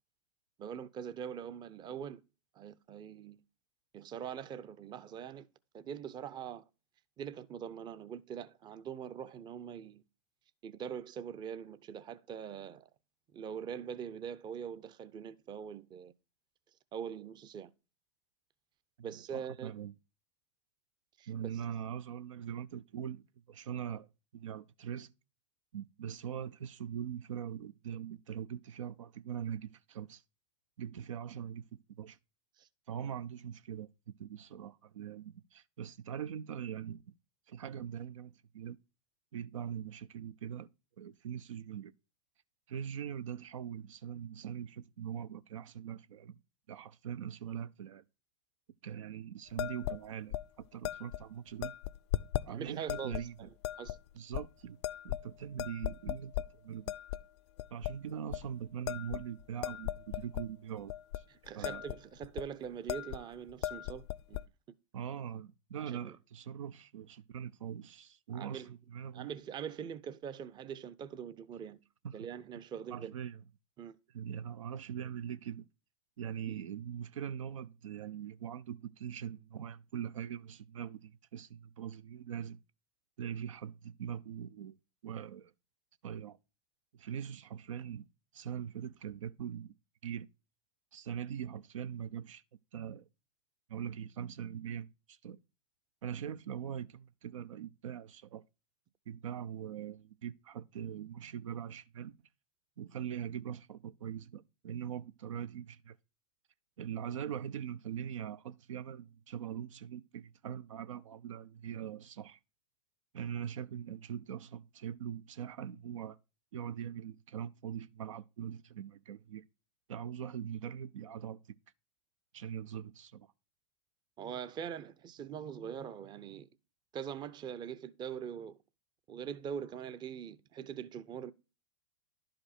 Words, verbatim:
بقولهم كذا جولة هم الأول، هي... هي... يخسروا على آخر لحظة يعني. فدي بصراحة دي اللي كانت مطمنانة، قلت لا عندهم الروح إن هم ي... يقدروا يكسبوا الريال الماتش ده، حتى لو الريال بدأ بداية قوية ودخل جونين في أول أول نص ساعة بس. صح فعلا. وإن بس أنا عاوز أقول لك زي ما أنت بتقول برشلونة يعني بتريسك، بس هو تحسه بيقول الفرقة اللي قدام أنت لو جبت فيها أربع تجوان أنا هجيب فيك خمسة، جبت فيها عشرة هجيب فيك حداشر. فهو ما عندوش مشكلة في الحتة دي الصراحة يعني. بس أنت عارف أنت يعني في حاجة مضايقاني جامد في الريال، بعيد بقى عن المشاكل وكده، فينيسيوس جونيور. فينيسيوس جونيور ده تحول السنة من السنة اللي فاتت إن هو بقى كان أحسن لاعب في العالم، ده حرفيا أسوأ لاعب في العالم. كان يعني السنة دي وكان عالم، حتى لو اتفرجت على الماتش ده ما عملش عمليات حاجة خالص غريبة. حصل. بالظبط، أنت بتعمل إيه؟ إيه اللي أنت بتعمله ده؟ فعشان كده أنا أصلا بتمنى إن هو اللي يتباع ورودريجو اللي يقعد. خدت خدت بالك لما جه يطلع عامل نفسه مصاب؟ آه لا عشان لا تصرف سكراني خالص، هو أصلا عامل دماغه عامل في عامل فيلم مكفيه عشان محدش ينتقده من الجمهور يعني، قال يعني احنا مش واخدين بالنا. حرفيا. مم. يعني أنا معرفش بيعمل ليه كده. يعني المشكلة إن هو د- يعني هو عنده البوتنشال إن هو يعمل كل حاجة، بس دماغه دي تحس إن البرازيليين لازم تلاقي في حد دماغه وتضيع. فينيسيوس حرفيا السنة اللي فاتت كان بياكل جيرة، السنة دي حرفيا ما جابش حتى أقول لك إيه خمسة في المية من مستواه. أنا شايف لو هو هيكمل كده لا يتباع الصراحة، يتباع ويجيب حد يمشي باب على الشمال وخليه هجيب راس حربة كويس بقى، لأن هو بالطريقة دي مش نافع. العزاء الوحيد اللي مخليني أحط فيه أمل إن شابي ألونسو ممكن يتعامل معاه بقى معاملة اللي هي الصح، لأن أنا شايف إن أنشيلوتي أصلا سايب له مساحة إن هو يقعد يعمل كلام فاضي في الملعب ويقعد يتخانق مع الجماهير. ده عاوز واحد مدرب يقعد على الدكة عشان يتظبط الصراحة. هو فعلا تحس دماغه صغيرة يعني، كذا ماتش الاقيه في الدوري و... وغير الدوري كمان الاقيه حتة الجمهور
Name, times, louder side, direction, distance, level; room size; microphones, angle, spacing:
voice 1, 0.6-2.2 2.5-3.4 3.9-5.5 5.7-6.6 7.2-10.0 10.6-12.9 13.3-16.1 16.9-17.7 19.0-19.7 21.2-21.3 32.6-32.7 52.5-53.5 53.8-54.0 61.3-64.4 65.9-66.2 68.3-68.8 69.1-71.8 72.1-73.1 73.8-74.0 76.5-76.6 124.2-126.5 126.9-128.6 129.1-131.3, right 8 dB, 25° right, 0.6 m, -43 dB
voice 2, 19.0-19.9 21.3-25.1 25.7-30.2 30.8-32.2 32.9-33.9 34.2-37.0 37.5-38.8 39.3-40.7 41.0-41.9 42.7-46.4 46.7-48.0 48.8-51.7 52.5-53.5 54.1-54.8 55.0-56.9 57.7-61.2 61.6-61.9 64.9-69.3 72.0-72.2 72.9-73.4 74.1-75.7 76.2-82.6 83.2-85.5 86.0-86.4 86.9-88.1 88.3-89.7 90.0-90.3 90.9-92.4 92.7-93.1 93.7-95.4 96.0-98.4 99.1-102.1 102.8-106.0 106.8-112.4 113.1-116.2 116.5-119.4 119.9-121.6 122.3-123.3, right 9 dB, 80° right, 0.5 m, -42 dB
sound 1, 49.6-50.0 50.3-50.4 50.8-51.2 51.6-52.5 52.9-53.2 53.6-54.0 54.3-54.4 54.8-55.3 55.6-56.5 56.9-57.2 57.6-57.9 58.3-58.5 58.9-60.5 60.9-61.2 61.5-62.0 62.2-62.4 62.9-63.2 63.5-64.4, left 13 dB, 60° left, 0.4 m, -37 dB
11.0 x 5.1 x 4.3 m
hypercardioid pair, 110°, 16 cm